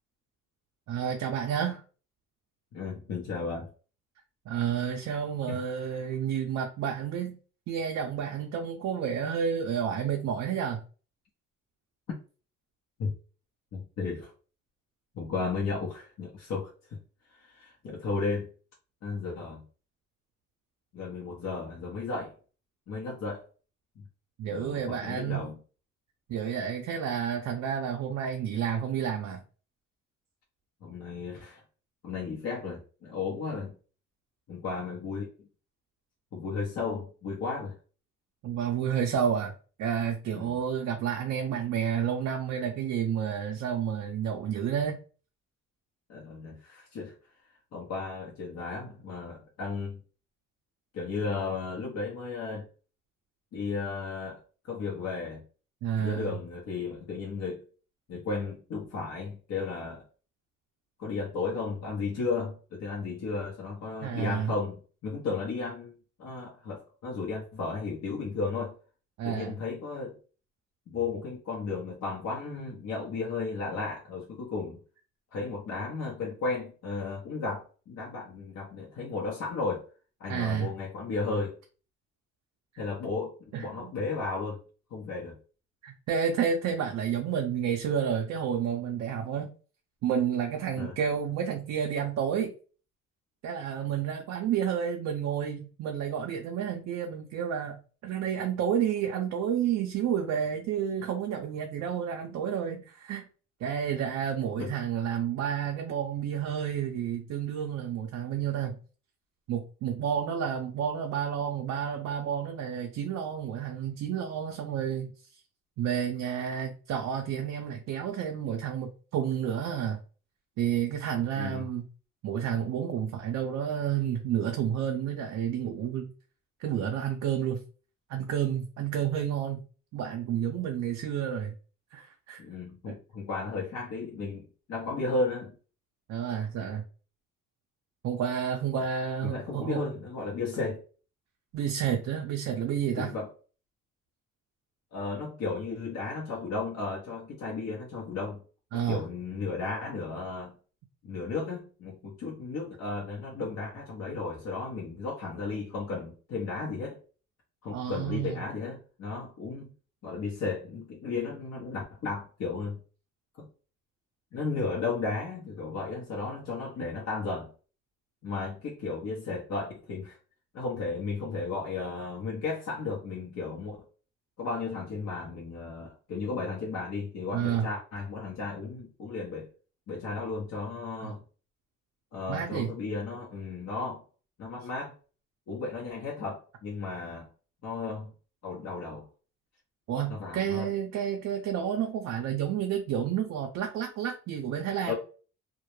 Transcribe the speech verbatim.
Ờ, Chào bạn nhé. À, mình chào bạn. Ờ, Sao mà nhìn mặt bạn với nghe giọng bạn trông có vẻ hơi uể oải mệt mỏi thế nhở? Thì hôm qua mới nhậu nhậu sâu nhậu thâu đêm. À, giờ gần mười một giờ giờ mới dậy, mới ngất dậy. Dữ Không vậy khỏe nhức bạn. đầu. Dữ vậy thế là thành ra là hôm nay nghỉ làm không đi làm à? hôm nay hôm nay nghỉ phép rồi, ốm quá rồi. Hôm qua mới vui, cuộc vui hơi sâu, vui quá rồi. Và vui hơi sâu à? À, kiểu Ừ. gặp lại anh em bạn bè lâu năm hay là cái gì mà sao mà nhậu dữ đấy? Ờ, chuyện hôm qua chuyện giá mà đang kiểu như ờ, lúc đấy mới ờ, đi ờ, có việc về, giữa À, đường thì tự nhiên người người quen đụng phải kêu là có đi ăn tối không, có ăn gì chưa, đầu tiên ăn gì chưa, sau đó có đi ăn à, không. Mình cũng tưởng là đi ăn, nó, nó rủ đi ăn phở hay hủ tiếu bình thường thôi. Tự nhiên à, thấy có vô một cái con đường mà toàn quán nhậu bia hơi lạ lạ, rồi cuối cuối cùng thấy một đám ờ, quen quen, ờ, cũng gặp đám bạn gặp để thấy ngồi đó sẵn rồi, ai ngờ à. vô ngay quán bia hơi. Thế là bố bọn nó bế vào luôn, không về được. Thế, thế, thế bạn lại giống mình ngày xưa rồi, cái hồi mà mình đại học á, mình là cái thằng Ờ, kêu mấy thằng kia đi ăn tối. Thế là mình ra quán bia hơi mình ngồi, mình lại gọi điện cho mấy thằng kia, mình kêu là ra đây ăn tối đi, ăn tối xíu rồi về chứ không có nhậu nhẹt gì đâu, ra ăn tối thôi. Cái ra mỗi thằng làm ba cái bon bia hơi thì tương đương là mỗi thằng bao nhiêu ta? Một một bon đó là một bon đó là ba lon, ba ba bon đó là chín lon, mỗi thằng chín lon, xong rồi về nhà trọ thì anh em lại kéo thêm mỗi thằng một thùng nữa à. Thì cái thành ra ừ. mỗi thằng cũng uống cũng phải đâu đó nửa thùng hơn, với lại đi ngủ cái bữa đó ăn cơm luôn, ăn cơm ăn cơm hơi ngon. Bạn cũng giống mình ngày xưa rồi. Ừ. Hôm, hôm qua nó hơi khác đấy, mình đang có bia hơn á. Đó à, dạ. hôm qua hôm qua Mình lại không có bia hôm, hơn, nó gọi là bia sệt. bia sệt á? Bia sệt là bia gì ta? Và ờ, nó kiểu như đá nó cho tủ đông, ờ, cho cái chai bia nó cho tủ đông, nó kiểu À, nửa đá nửa nửa nước á, một, một chút nước, ờ, nó đông đá trong đấy, rồi sau đó mình rót thẳng ra ly, không cần thêm đá gì hết, không cần ly tẩy đá gì hết, nó uống. Gọi là bia sệt, cái bia nó nó đặc đặc kiểu có- nó nửa đông đá kiểu, kiểu vậy á. Sau đó cho nó để nó tan dần, mà cái kiểu bia sệt vậy thì nó không thể, mình không thể gọi ờ, nguyên két sẵn được. Mình kiểu mỗi có bao nhiêu thằng trên bàn, mình ờ, kiểu như có bảy thằng trên bàn đi thì gọi bảy à, chai, mỗi thằng chai uống uống liền bảy bảy chai đó luôn, cho nó ờ, mát cho cái gì? bia nó ừ, nó nó mát mát. Uống vậy nó nhanh hết thật, nhưng mà nó đau đau đầu. Ủa, Nó vào cái nó cái cái cái đó nó có phải là giống như cái kiểu nước ngọt lắc lắc lắc gì của bên Thái Lan?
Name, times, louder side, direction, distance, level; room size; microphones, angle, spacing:
voice 1, 0.9-1.8 4.5-7.4 7.7-10.8 24.4-25.5 26.3-29.4 38.4-39.5 39.8-45.0 55.8-56.4 64.0-64.5 69.2-69.6 80.3-80.7 83.5-83.9 85.8-89.5 90.0-92.5 93.4-103.3 103.6-108.8 109.5-115.1 115.8-120.0 120.6-121.9 122.2-126.1 126.6-127.6 128.1-129.7 129.9-131.5 131.9-132.4 132.9-133.0 136.1-136.8 138.0-139.8 141.5-143.1 148.7-149.0 157.7-158.4 177.3-177.7 181.0-181.1 182.3-182.7 189.9-194.9, right 8 dB, 65° right, 0.5 m, -30 dB
voice 2, 2.7-3.7 5.5-5.6 13.0-13.1 13.7-14.3 15.1-17.0 17.3-18.5 19.0-19.6 20.9-22.3 22.9-23.4 24.0-24.1 24.5-25.6 30.8-31.6 32.0-33.7 34.5-35.5 36.3-37.8 40.3-40.6 46.1-47.1 47.7-50.0 50.9-52.7 53.5-55.4 56.0-57.6 58.1-60.0 61.0-65.9 66.2-68.7 69.2-70.1 70.9-74.8 75.3-79.8 80.2-81.5 82.8-84.6 84.9-85.4 90.8-90.9 104.6-104.7 121.4-121.7 132.4-135.6 139.2-140.8 142.9-143.3 144.9-148.4 148.7-150.6 151.0-157.0 157.6-159.7 160.0-162.8 163.4-163.5 164.3-167.5 168.2-170.2 170.5-173.8 174.4-179.5 179.9-181.2 182.1-184.0 184.4-184.9 185.5-187.3 187.6-188.1 188.4-189.1 190.1-190.7 194.9-195.0, left 4 dB, 60° left, 0.7 m, -34 dB
2.2 x 2.0 x 3.0 m
cardioid pair, 90°, 30 cm